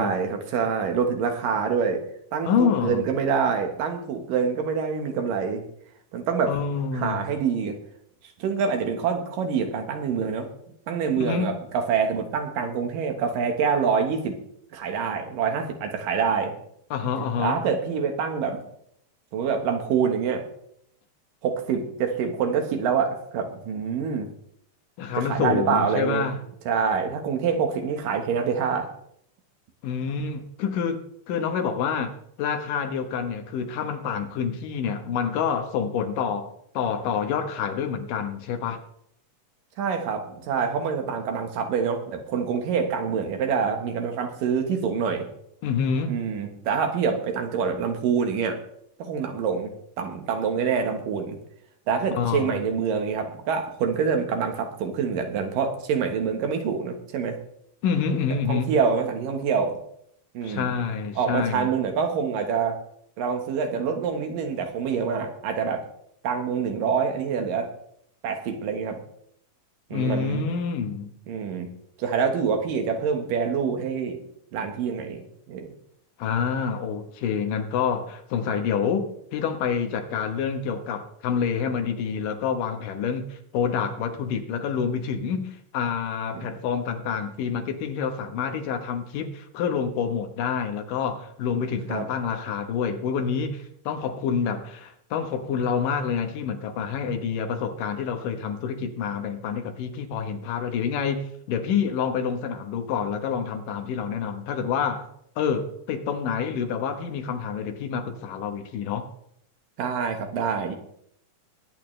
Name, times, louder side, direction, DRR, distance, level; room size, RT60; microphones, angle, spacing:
voice 1, 0.0-2.0 2.3-5.6 6.1-6.5 6.9-7.8 8.4-10.5 10.9-14.4 14.7-16.5 17.4-18.6 19.3-20.5 21.4-24.3 25.2-26.3 26.7-28.9 39.8-45.3 46.1-48.6 49.0-51.4 51.9-57.4 58.5-59.8 60.3-60.7 61.2-62.8 63.2-65.8 66.2-67.7 68.2-69.0 69.9-70.5 71.3-71.7 72.0-74.2 74.5-75.2 75.5-75.7 86.3-86.5 91.9-92.1 109.8-110.8, right 6 dB, 90° right, 5 dB, 3.1 m, -26 dB
voice 2, 2.4-3.1 6.5-7.3 11.2-11.6 16.9-17.6 25.0-26.4 29.8-38.8 45.6-46.2 52.1-52.6 57.8-58.7 60.4-61.7 69.9-71.1 76.2-105.1 105.4-109.1, left 6 dB, 85° left, 6 dB, 2.9 m, -27 dB
21.5 x 8.9 x 3.3 m, 0.71 s
omnidirectional pair, 3.7 m